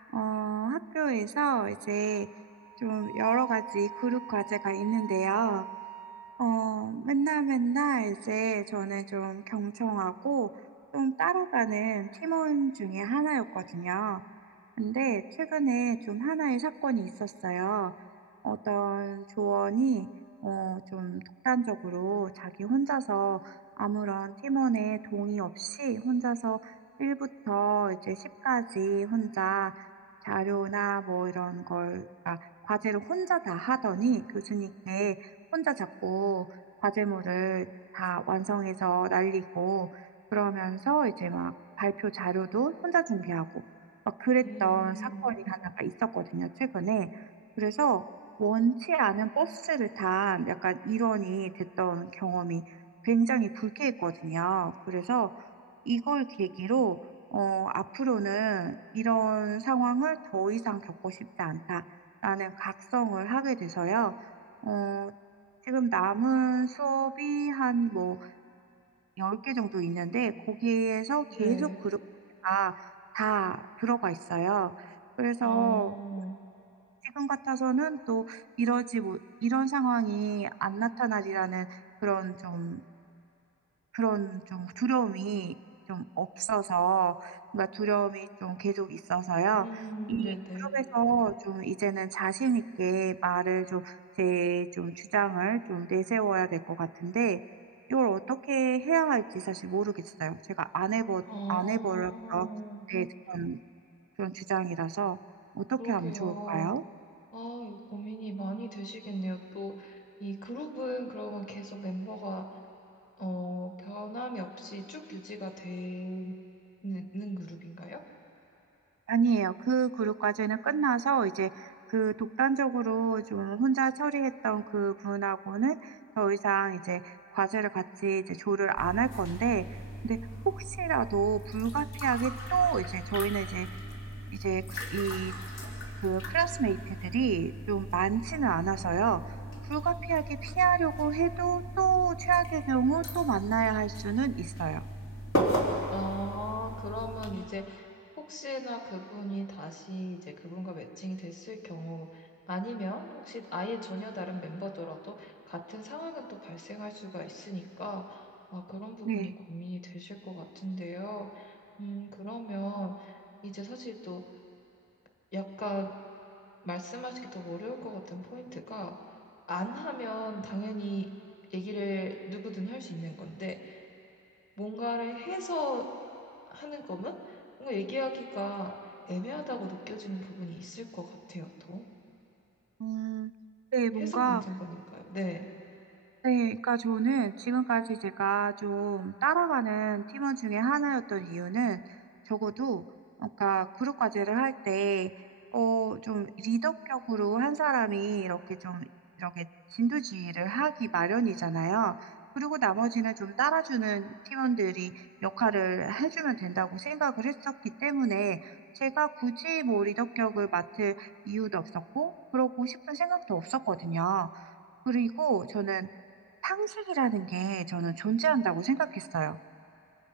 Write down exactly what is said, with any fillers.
어 학교에서 이제 좀 여러 가지 그룹 과제가 있는데요. 어 맨날 맨날 이제 저는 좀 경청하고 좀 따라가는 팀원 중에 하나였거든요. 근데 최근에 좀 하나의 사건이 있었어요. 어떤 조원이 어 좀 독단적으로 자기 혼자서 아무런 팀원의 동의 없이 혼자서 일 부터 이제 십 까지 혼자 자료나 뭐 이런 걸 아 과제를 혼자 다 하더니 교수님께 혼자 자꾸 과제물을 다 완성해서 날리고 그러면서 이제 막 발표 자료도 혼자 준비하고 막 그랬던 사건이 음. 하나가 있었거든요, 최근에. 그래서 원치 않은 버스를 탄 약간 일원이 됐던 경험이 굉장히 불쾌했거든요. 그래서 이걸 계기로 어 '앞으로는 이런 상황을 더 이상 겪고 싶지 않다.'라는 각성을 하게 돼서요. 어 지금 남은 수업이 한 뭐 열 개 정도 있는데 거기에서 계속 네. 그룹 가 다 들어가 있어요. 그래서 어. 지금 같아서는 또 이러지 못 이런 상황이 안 나타나리라는 그런 좀 그런 좀 두려움이 좀 없어서 뭔가 두려움이 좀 계속 있어서요. 음 이 네네. 그룹에서 좀 이제는 자신 있게 말을 좀 제 좀 주장을 좀 내세워야 될 것 같은데 이걸 어떻게 해야 할지 사실 모르겠어요. 제가 안 해보 안 해 버려서 어. 네 그런 그런 주장이라서 어떻게 하면 좋을까요? 그러게요. 아 이거 고민이 많이 되시겠네요. 또 이 그룹은 그러면 계속 멤버가 어 변함이 없이 쭉 유지가 되는 는 그룹인가요? 아니에요. 그 그룹까지는 끝나서 이제 그 독단적으로 좀 혼자 처리했던 그분하고는 더 이상 이제 과제를 같이 이제 조를 안 할 건데 근데 혹시라도 불가피하게 또 이제 저희는 이제 이제 이 그 클래스메이트들이 좀 많지는 않아서요. 불가피하게 피하려고 해도 또 최악의 경우 또 만나야 할 수는 있어요. 아 그러면 이제 혹시나 그분이 다시 이제 그분과 매칭이 됐을 경우 아니면 혹시 아예 전혀 다른 멤버더라도 같은 상황은 또 발생할 수가 있으니까 아 그런 부분이 네. 고민이 되실 것 같은데요. 음 그러면 이제 사실 또 약간 말씀하시기 더 어려울 것 같은 포인트가 안 하면 당연히 얘기를 누구든 할 수 있는 건데 뭔가를 해서 하는 거면 뭔가 얘기하기가 애매하다고 느껴지는 부분이 있을 것 같아요 더. 음. 네 해서 뭔가 문제인 거니까요. 네. 네. 그러니까 저는 지금까지 제가 좀 따라가는 팀원 중에 하나였던 이유는 적어도 그러니까 그룹 과제를 할 때 어 좀 리더격으로 한 사람이 이렇게 좀 이렇게 진두지휘를 하기 마련이잖아요. 그리고 나머지는 좀 따라주는 팀원들이 역할을 해 주면 된다고 생각을 했었기 때문에 제가 굳이 뭐 리더격을 맡을 이유도 없었고 그러고 싶은 생각도 없었거든요. 그리고 저는 상식이라는 게 저는 존재한다고 생각했어요.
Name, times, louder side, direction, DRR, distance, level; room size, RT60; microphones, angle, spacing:
voice 1, 0.1-2.3 2.8-5.7 6.4-10.5 10.9-14.2 14.8-17.9 18.4-20.1 20.4-26.7 27.0-28.2 28.4-29.7 30.2-32.4 32.6-36.5 36.8-37.7 37.9-40.0 40.3-41.5 41.8-43.5 44.2-47.2 47.6-48.0 48.4-52.6 53.0-55.3 55.9-57.0 57.3-61.8 62.2-64.1 64.6-65.1 65.7-68.2 69.2-72.0 72.4-72.9 73.1-74.9 75.2-76.0 77.2-82.8 83.9-85.5 85.9-89.7 90.1-97.4 97.9-99.9 100.2-101.2 101.5-102.5 102.9-103.6 104.2-105.2 105.5-106.8 119.1-129.7 130.0-130.2 130.6-133.7 134.4-134.6 134.9-135.3 136.0-139.2 139.7-144.8 159.0-159.3 182.8-183.3 183.7-184.4 186.2-191.8 192.3-192.8 193.2-195.1 195.5-198.9 199.2-202.1 202.4-207.5 207.8-208.5 208.8-214.3 214.9-215.9 216.4-219.4, right 7 dB, 70° right, 15 dB, 0.4 m, -29 dB
Wind instrument woodwind instrument, 2.0-6.4, right 14 dB, 10° right, 0.5 m, -43 dB
voice 2, 44.4-45.2 71.3-71.8 75.4-76.3 89.5-90.7 101.3-102.9 105.8-106.7 107.3-112.4 113.2-116.3 116.8-118.0 145.9-147.9 148.2-158.2 158.5-163.1 163.4-164.2 165.3-165.9 166.6-168.9 169.5-171.1 171.5-173.8 174.6-175.8 176.5-178.7 179.0-181.8 184.0-185.5, equal, 40° left, 4 dB, 1.8 m, -38 dB
sound 1, 128.8-147.3, equal, 85° left, 3.2 m, -37 dB
25.5 x 25.0 x 5.3 m, 2.8 s
head